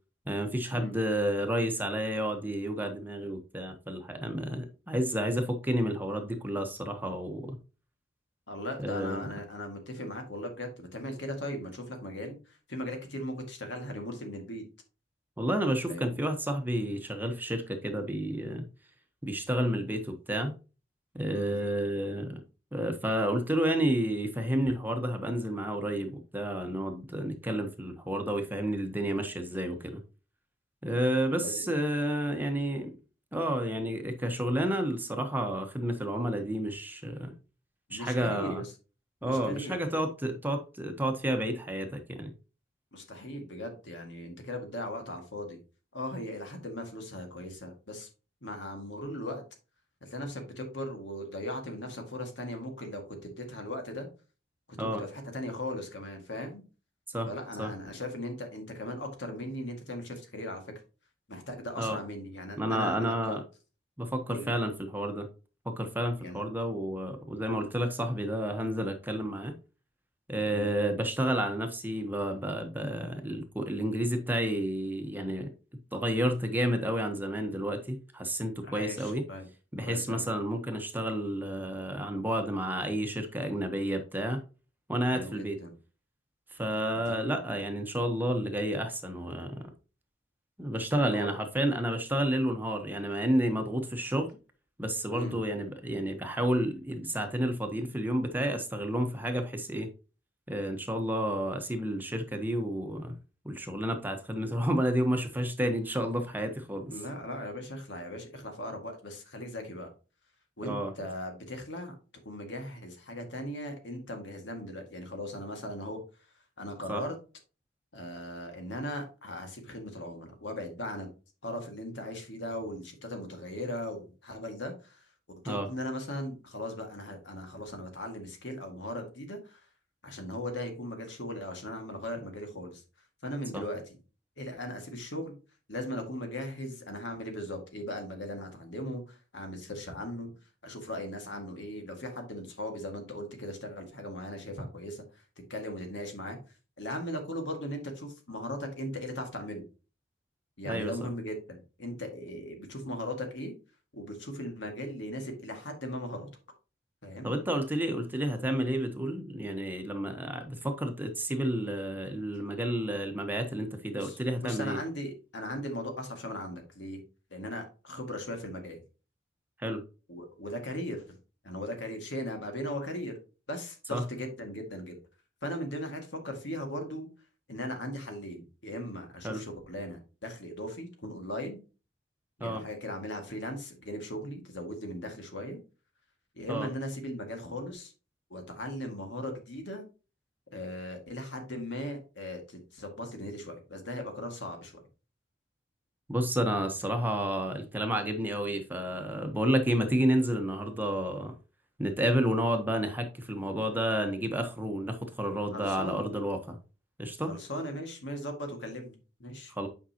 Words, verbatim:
آه، مفيش حد آه، ريس عليا يقعد يوجع دماغي وبتاع، فالحقيقة ما- عايز عايز افكني من الحوارات دي كلها الصراحة و الله، ده انا آه، انا انا متفق معاك والله بجد. ما تعمل كده طيب، ما نشوف لك مجال. في مجالات كتير ممكن تشتغلها ريموتلي من البيت. والله انا بشوف كان في فاهمني. واحد صاحبي شغال في شركة كده بي بيشتغل من البيت وبتاع. امم. آه، فقلت له يعني يفهمني الحوار ده، هبقى انزل معاه قريب وبتاع، نقعد نتكلم في الحوار ده ويفهمني الدنيا ماشية ازاي وكده. آه، بس آه، يعني اه يعني كشغلانة الصراحة خدمة العملاء دي مش مش مش حاجة. كارير يا اسطى. مش اه مش حاجة كارير. تقعد تقعد تقعد فيها بقية حياتك يعني. مستحيل بجد، يعني انت كده بتضيع وقت على الفاضي. اه هي الى حد ما فلوسها كويسة، بس مع مرور الوقت هتلاقي نفسك بتكبر وضيعت من نفسك فرص تانية ممكن لو كنت اديتها الوقت ده كنت ممكن تبقى اه، في حتة تانية خالص كمان. فاهم. صح فلا انا صح. انا شايف ان انت انت كمان اكتر مني ان انت تعمل شيفت كارير على فكرة. محتاج ده اسرع اه، مني يعني. ما انا انا انا بجد. انا بفكر قول. فعلا في الحوار ده. بفكر فعلا في يعني. الحوار ده و... وزي ما قلت لك صاحبي ده هنزل اتكلم معاه. مم. أه بشتغل على نفسي ب... ب... ب... الك- الانجليزي بتاعي يعني اتغيرت جامد قوي عن زمان، دلوقتي حسنته كويس عايش قوي. كويس. بحيث كويس والله. مثلا ممكن اشتغل آه، عن بعد مع اي شركة اجنبية بتاع وانا قاعد في حلو البيت. جدا. دي. فلا يعني ان شاء الله اللي جاي احسن. وبشتغل يعني اه. حرفيا انا بشتغل ليل ونهار يعني، مع اني مضغوط في الشغل. بس برضو امم. يعني ب... يعني بحاول الساعتين الفاضيين في اليوم بتاعي استغلهم في حاجة، بحيث ايه آه، ان شاء الله اسيب الشركة دي و... والشغلانة بتاعت خدمة العملاء دي وما اشوفهاش تاني ان شاء الله في حياتي خالص. لا لا يا باشا، اخلع يا باشا، اخلع في اقرب وقت، بس خليك ذكي بقى. اه، وانت بتخلع تكون مجهز حاجة تانية انت مجهز لها من دلوقتي. يعني خلاص انا مثلا اهو انا صح. قررت آه ان انا هسيب خدمة العملاء وابعد بقى عن القرف اللي انت عايش فيه ده والشفتات المتغيرة والهبل ده. وابتديت ان اه، انا مثلا خلاص بقى انا ه... انا خلاص انا بتعلم سكيل او مهارة جديدة عشان هو ده هيكون مجال شغلي، او عشان انا عمال اغير مجالي خالص. فانا من صح. دلوقتي الى انا اسيب الشغل لازم أنا اكون مجهز انا هعمل ايه بالظبط، ايه بقى المجال اللي انا هتعلمه. اعمل سيرش عنه، اشوف راي الناس عنه ايه. لو في حد من صحابي زي ما انت قلت كده اشتغل في حاجه معينه شايفها كويسه تتكلم وتتناقش معاه. الاهم ده كله برضو ان انت تشوف مهاراتك انت ايه اللي تعرف تعمله. يعني ايوه ده صح. مهم جدا. انت إيه بتشوف مهاراتك ايه، وبتشوف المجال اللي يناسب الى حد ما مهاراتك. طب فاهم. انت قلت لي قلت لي هتعمل ايه، بتقول يعني لما بتفكر تسيب ال- المجال المبيعات اللي انت فيه ده، قلت بص لي بص هتعمل انا ايه؟ عندي انا عندي الموضوع اصعب شويه من عندك. ليه؟ لان انا خبره شويه في المجال. حلو. و... وده كارير. يعني هو ده كارير، شيء انا ابقى بينه هو كارير بس صح. ضغط جدا جدا جدا. فانا من ضمن الحاجات اللي بفكر فيها برضو ان انا عندي حلين. يا اما اشوف حلو. شغلانه دخل اضافي تكون اونلاين، يعني اه، حاجه كده اعملها فريلانس بجانب شغلي تزود لي من دخل شويه. يا اما ان اه، انا اسيب المجال خالص واتعلم مهاره جديده آه الى حد ما آه تظبط لي دنيتي شويه، بس ده هيبقى قرار صعب شويه. بص انا الصراحة الكلام عاجبني قوي، فبقول لك ايه، ما تيجي ننزل النهاردة نتقابل ونقعد بقى نحكي في الموضوع ده، نجيب اخره وناخد قرارات بقى على ارض خلصان. الواقع. قشطة. خلصانه ماشي ماشي، ظبط وكلمني ماشي. خلاص.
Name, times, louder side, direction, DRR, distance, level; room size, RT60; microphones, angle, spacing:
voice 1, 0.3-7.6 8.8-9.3 15.4-18.7 19.2-20.5 21.1-22.4 22.7-30.0 30.8-33.0 33.3-37.3 37.9-38.6 39.2-42.3 54.8-55.0 57.1-57.3 57.6-57.7 61.8-62.0 62.6-63.4 64.0-65.3 65.6-69.5 70.3-75.5 75.9-79.3 79.7-84.4 84.9-85.6 86.5-89.6 90.6-94.4 94.8-99.9 100.5-103.2 103.4-106.9 110.6-110.9 116.9-117.0 125.4-125.7 133.5-133.6 150.7-150.9 157.2-164.8 169.6-169.8 173.9-174.0 179.2-179.4 182.4-182.6 186.5-186.7 196.1-201.3 201.8-206.6 207.0-207.3 209.5-209.7, equal, 10° right, 5 dB, 1.0 m, -30 dB
voice 2, 8.5-14.6 15.9-16.2 21.3-21.6 31.3-31.6 37.9-38.7 39.2-39.8 42.9-45.6 45.9-48.1 48.4-49.4 50.0-54.1 54.8-56.6 57.3-60.6 61.3-63.4 64.3-64.5 66.2-66.4 70.5-70.7 78.6-79.5 79.9-80.3 85.1-85.7 87.1-87.6 91.1-91.3 95.1-95.4 106.9-109.9 110.6-112.0 112.3-116.0 116.6-117.2 117.9-121.1 121.4-125.1 125.4-129.7 130.0-132.8 133.2-134.0 134.4-135.3 135.7-140.3 140.6-145.2 145.5-146.4 146.8-149.6 150.6-153.5 153.9-156.3 157.0-157.3 163.9-167.0 167.3-168.8 170.1-171.2 171.4-173.1 173.5-175.0 175.4-177.1 177.5-181.6 182.4-185.6 186.4-187.9 188.3-189.8 190.5-194.8 205.5-206.1 207.2-209.5, left 1 dB, 75° left, 4 dB, 2.0 m, -38 dB
8.8 x 5.5 x 2.9 m, 0.33 s
head